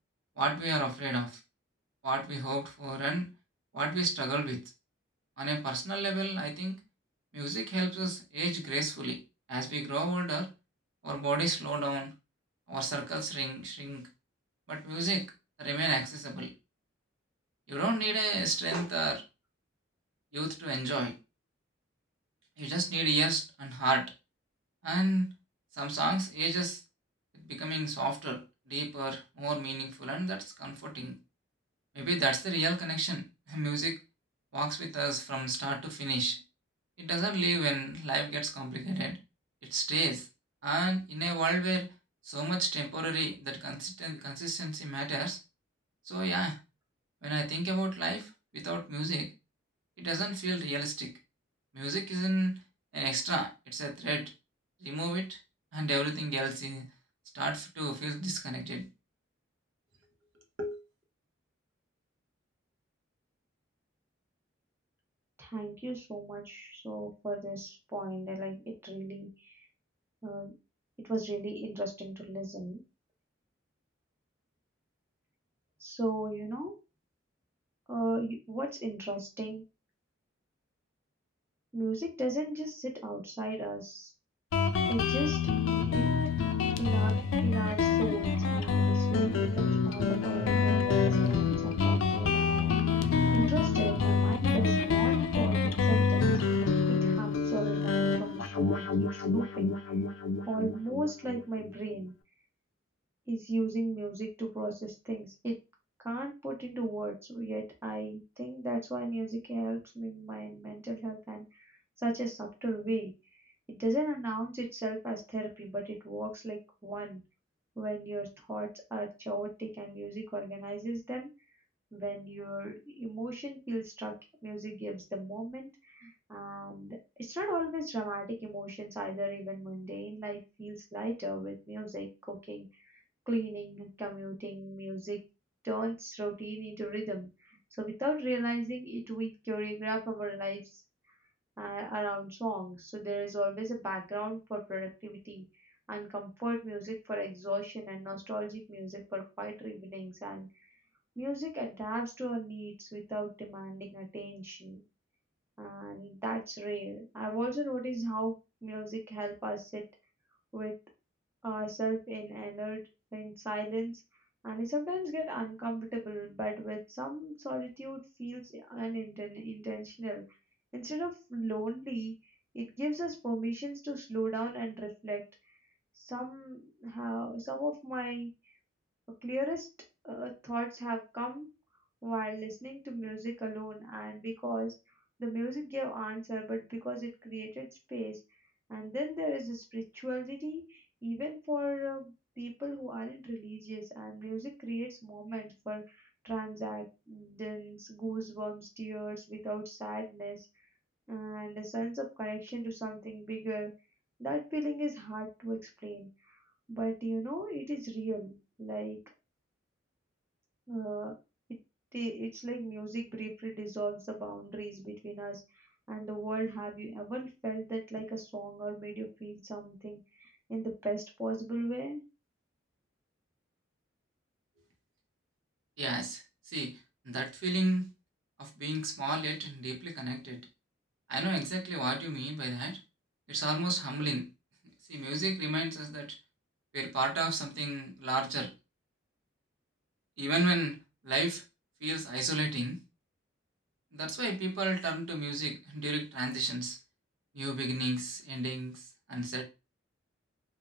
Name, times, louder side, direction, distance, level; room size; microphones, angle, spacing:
voice 1, 0.4-1.4 2.0-3.3 3.7-4.6 5.4-6.8 7.3-9.2 9.5-10.5 11.0-12.1 12.7-14.1 14.7-15.3 15.6-16.5 17.7-19.2 20.3-21.1 22.6-24.1 24.8-25.3 25.7-26.8 27.3-28.4 28.7-31.1 31.9-34.0 34.5-36.4 37.0-39.2 39.6-40.3 40.6-41.9 42.2-45.4 46.1-46.6 47.2-49.3 50.0-51.1 51.7-52.6 52.9-54.3 54.8-55.4 55.7-56.8 57.3-58.9 60.6-60.8 225.8-226.8 227.0-227.9 228.4-230.4 231.1-232.8 233.3-234.3 234.9-236.2 236.7-238.5 240.2-240.8 241.0-241.4 241.8-242.8 243.9-246.8 247.3-249.4, right 2 dB, 70° right, 0.7 m, -32 dB
voice 2, 65.4-69.7 70.2-70.6 71.0-72.8 75.8-76.7 77.9-79.6 81.7-84.1 84.9-85.4 85.7-86.1 86.8-96.3 96.6-99.7 100.5-102.1 103.3-105.5 106.0-113.1 113.7-116.6 116.8-117.2 117.8-121.3 121.9-124.1 124.4-132.9 133.3-135.2 135.6-140.8 141.6-145.4 145.9-150.5 151.2-154.8 155.6-158.3 158.6-159.8 160.5-160.7 161.4-162.8 163.1-163.9 164.4-170.2 170.7-172.1 172.5-175.2 176.0-178.3 179.2-179.7 180.0-181.5 182.0-184.7 185.2-188.2 188.7-200.5 201.1-203.7 204.2-206.4 206.7-209.0 210.7-211.1 211.9-222.0, right 1 dB, 15° right, 0.6 m, -37 dB
Guitar, 84.5-101.7, left 5 dB, 80° left, 0.3 m, -27 dB
2.9 x 2.1 x 2.4 m
head